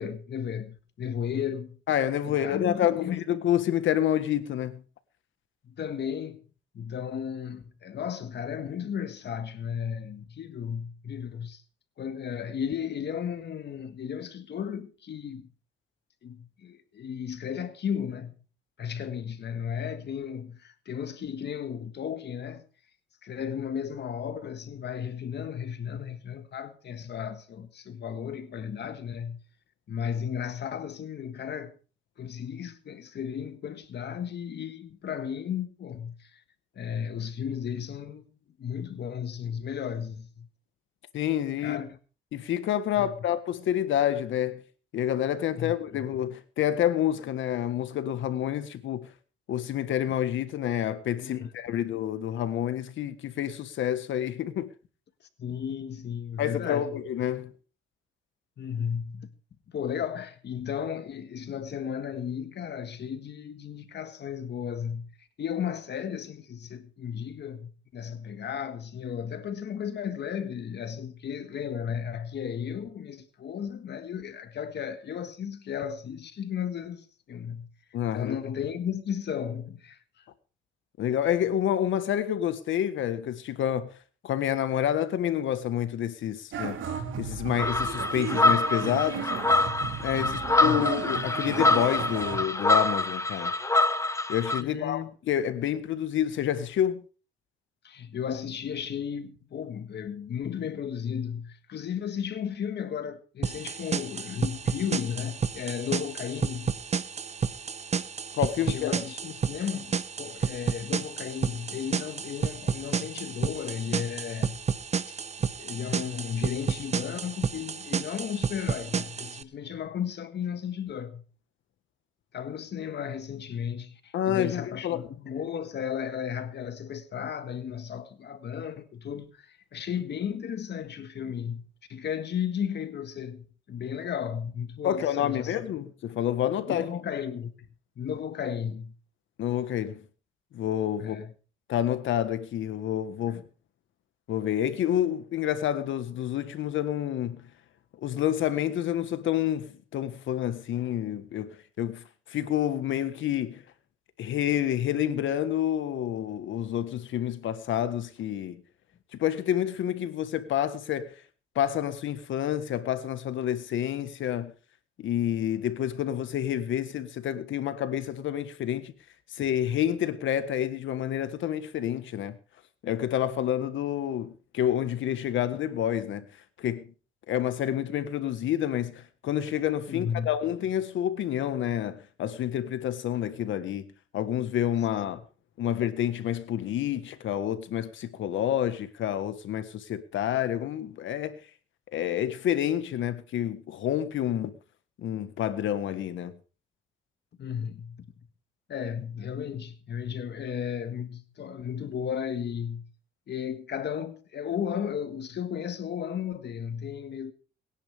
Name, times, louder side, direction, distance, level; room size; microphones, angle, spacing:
voice 1, 0.0-1.8 2.2-3.2 5.6-6.4 6.7-11.6 12.0-15.5 16.2-18.3 18.8-22.6 23.2-29.4 29.9-31.7 32.2-36.4 36.7-38.2 38.6-40.5 41.6-42.0 43.0-43.1 45.6-46.0 51.2-51.8 55.4-56.9 58.6-59.3 59.7-77.7 78.1-80.2 90.2-90.9 94.6-95.1 97.8-106.7 108.7-114.6 115.1-115.2 115.6-121.2 122.3-131.6 131.9-135.5 136.7-137.5 138.0-138.9 141.0-141.3 143.3-143.4 179.9-180.3 197.4-198.0 198.7-202.9 203.3-207.3, left 8 dB, 60° left, 1.8 m, -34 dB
voice 2, 1.9-4.8 41.1-41.8 42.3-44.6 44.9-49.1 49.5-54.7 56.4-57.5 77.9-78.4 81.0-84.0 84.2-86.8 87.2-89.3 90.0-93.5 94.3-95.0 95.3-97.0 108.3-109.0 124.1-125.1 134.8-136.9 139.4-140.0 140.5-141.2 141.7-143.4 144.3-147.5 148.0-153.6 154.2-158.6 159.2-161.1 161.5-164.5 165.0-168.9 169.3-172.4 172.8-176.3 176.6-176.9 177.3-185.2 185.6-191.4 191.9-194.5 195.0-196.4, left 11 dB, 75° left, 1.6 m, -28 dB
sound 1, 86.5-92.4, right 8 dB, 75° right, 2.5 m, -35 dB
sound 2, 87.6-94.6, left 2 dB, 15° left, 0.9 m, -25 dB
sound 3, 103.4-119.4, right 6 dB, 35° right, 0.9 m, -31 dB
23.0 x 10.5 x 3.6 m
cardioid pair, 90°, 20 cm